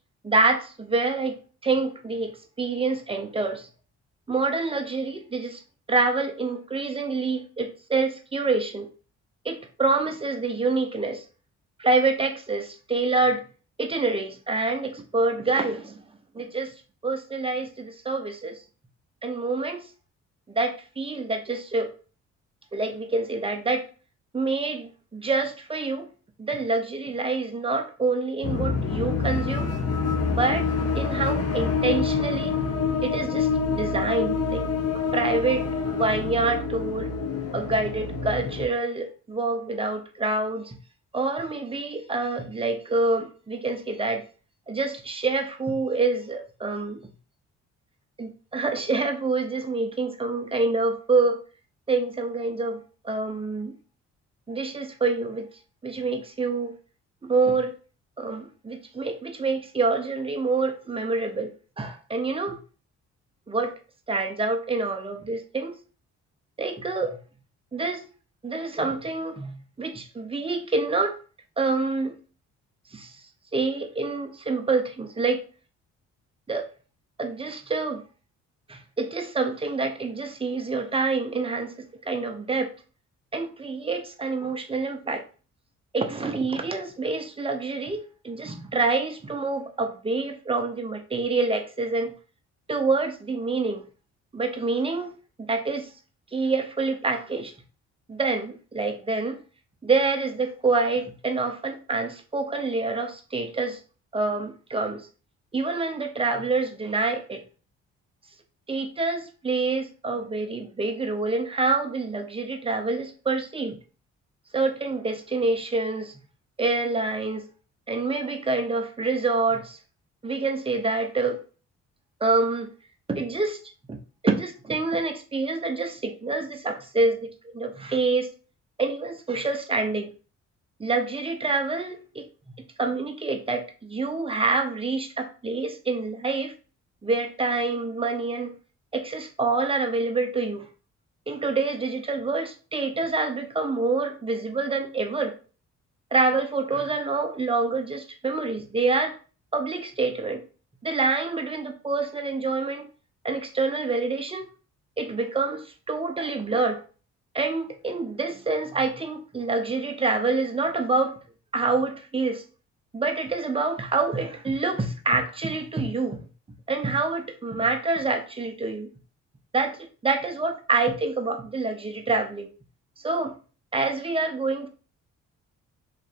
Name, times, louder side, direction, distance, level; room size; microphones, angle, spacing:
voice 1, 0.2-1.4 1.6-3.7 4.3-5.6 5.9-8.9 9.4-11.2 11.8-13.4 13.8-16.0 16.3-16.7 17.0-18.6 19.2-19.8 20.5-21.9 22.7-23.8 24.3-26.1 26.4-29.7 30.3-30.7 30.9-32.6 33.0-34.7 35.1-35.7 35.9-37.2 37.5-40.8 41.1-44.2 44.7-47.0 48.2-51.4 51.9-53.7 54.5-55.5 55.8-56.7 57.2-57.7 58.2-61.5 61.8-62.6 63.5-63.7 64.1-65.7 66.6-67.2 67.7-68.0 68.4-71.2 71.6-72.2 72.9-73.2 73.5-75.4 76.5-76.7 77.2-78.0 78.7-82.7 83.3-85.2 85.9-92.1 92.7-93.8 94.3-95.1 95.5-95.9 96.3-97.5 98.1-99.4 99.8-103.8 104.1-105.1 105.5-107.4 108.7-113.8 114.5-116.1 116.6-117.5 117.9-119.8 120.2-121.4 122.2-122.7 123.1-123.6 123.9-124.0 124.2-128.3 128.8-130.1 130.8-132.3 132.8-136.5 137.0-138.5 138.9-140.7 141.3-145.3 146.1-149.2 149.5-150.4 150.8-152.9 153.2-154.5 155.0-156.8 157.3-161.1 161.5-162.4 162.9-166.2 166.7-168.9 169.5-169.8 170.0-172.5 173.0-173.3 173.7-174.7, right 3 dB, 20° right, 0.6 m, -26 dB
sound 1, 28.4-38.7, left 5 dB, 55° left, 0.8 m, -27 dB
2.9 x 2.5 x 4.2 m
cardioid pair, 90°, 30 cm